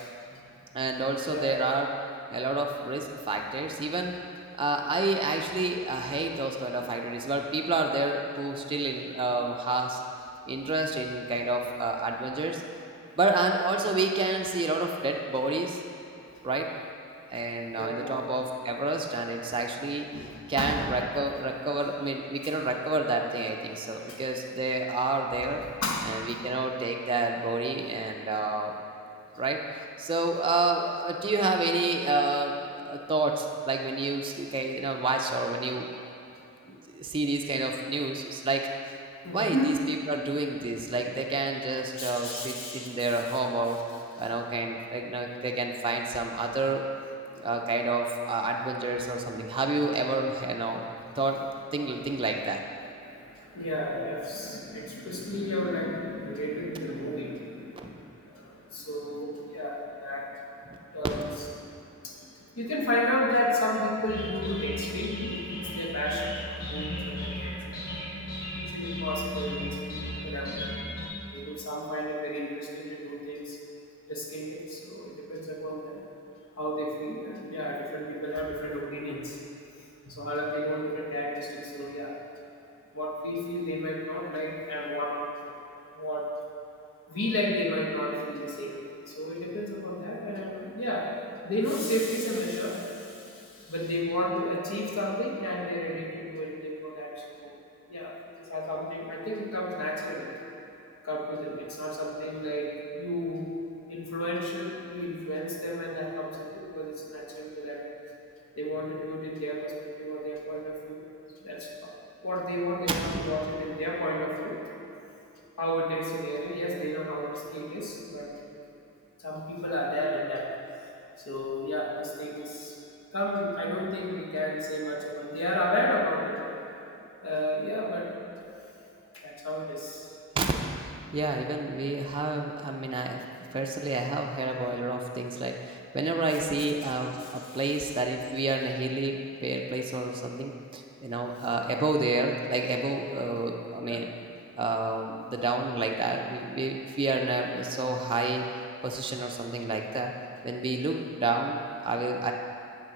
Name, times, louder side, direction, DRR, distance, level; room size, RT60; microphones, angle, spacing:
voice 1, 0.7-1.9 2.3-4.1 4.6-10.0 10.5-12.6 13.2-15.8 16.4-16.7 17.3-20.1 20.5-25.6 26.1-28.7 29.4-29.6 30.0-35.9 36.9-38.7 39.3-46.8 47.3-50.8 51.2-52.6 57.8-57.9 112.9-113.2 130.4-130.5 131.1-133.2 133.5-144.1 144.6-148.4 148.8-150.1 150.4-152.3, right 2 dB, 25° right, 3 dB, 0.4 m, -29 dB
voice 2, 17.8-18.2 20.1-20.3 20.6-20.8 24.1-24.2 25.6-26.1 36.6-36.8 39.2-39.7 42.0-42.9 51.8-52.1 52.6-52.7 53.0-61.3 61.9-70.8 71.3-73.6 74.1-76.0 76.6-79.4 80.1-82.2 82.9-85.5 85.9-86.3 87.1-91.1 91.4-97.6 97.9-100.3 101.0-103.6 103.9-107.8 108.6-111.0 111.4-111.9 112.2-114.6 115.6-118.3 119.2-120.5 121.2-122.7 123.1-126.4 127.2-128.1 129.1-130.1 131.3-131.5 136.8-136.9 137.2-137.6 143.8-144.1, left 1 dB, 75° left, -1 dB, 1.1 m, -32 dB
sound 1, 64.1-71.1, left 1 dB, 40° left, 1.1 m, -36 dB
9.2 x 3.8 x 4.9 m, 2.9 s
head